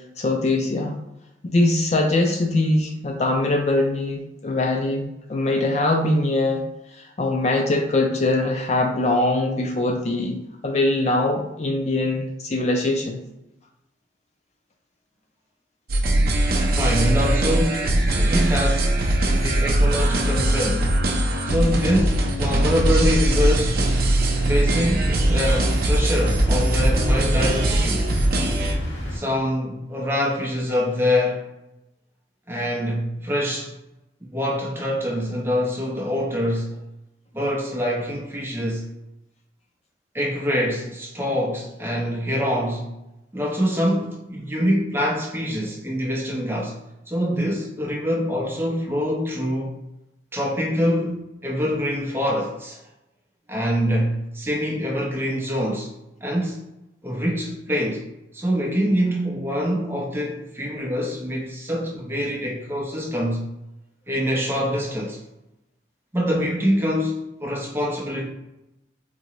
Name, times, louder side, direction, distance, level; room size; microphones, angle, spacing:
voice 1, 0.2-1.0 1.5-5.0 5.3-6.6 6.9-13.2, left 2 dB, 40° left, 0.4 m, -22 dB
sound 1, 15.9-28.8, right 1 dB, 55° right, 0.5 m, -21 dB
voice 2, 16.8-19.0 19.3-21.0 21.4-23.9 24.4-28.1 29.1-31.5 32.5-33.8 34.3-36.8 37.3-38.9 40.1-42.9 43.3-46.8 47.1-49.8 50.3-52.8 53.5-55.9 56.2-56.6 57.0-58.1 58.3-63.5 64.1-65.2 66.1-68.3, equal, 15° right, 0.7 m, -25 dB
sound 2, 22.7-29.2, equal, 85° left, 1.3 m, -30 dB
3.8 x 2.2 x 2.9 m
head